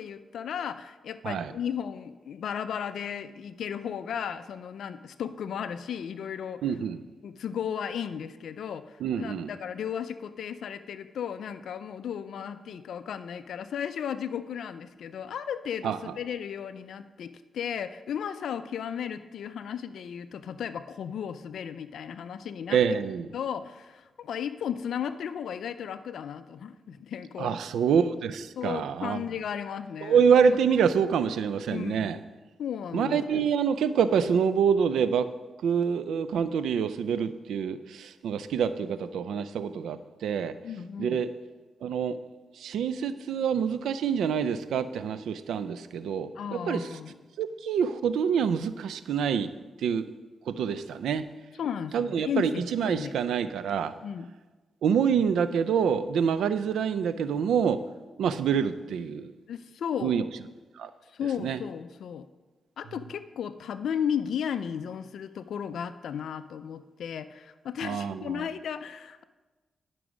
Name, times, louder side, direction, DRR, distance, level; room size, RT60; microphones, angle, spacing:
voice 1, 0.0-6.6 7.2-22.8 23.3-27.6 28.6-30.4 30.7-30.8 31.7-32.2 32.6-33.4 40.6-41.2 46.3-47.2 51.6-53.1 54.0-54.3 59.5-60.2 61.0-62.3 62.8-69.2, left 8 dB, 80° left, 12 dB, 0.4 m, -35 dB
voice 2, 6.6-7.0 9.0-9.5 15.8-16.0 22.7-23.3 27.4-29.2 30.0-32.2 32.9-35.3 35.6-40.6 41.0-41.3 41.8-42.2 42.6-46.9 47.4-49.5 49.8-50.1 50.5-51.2 51.9-53.9 54.8-57.8 58.2-59.3 60.0-60.2 60.8-60.9 61.4-61.6 67.8-68.4, right 7 dB, 90° right, 13 dB, 0.4 m, -26 dB
11.0 x 6.1 x 5.0 m, 1.2 s
cardioid pair, 70°, 0 cm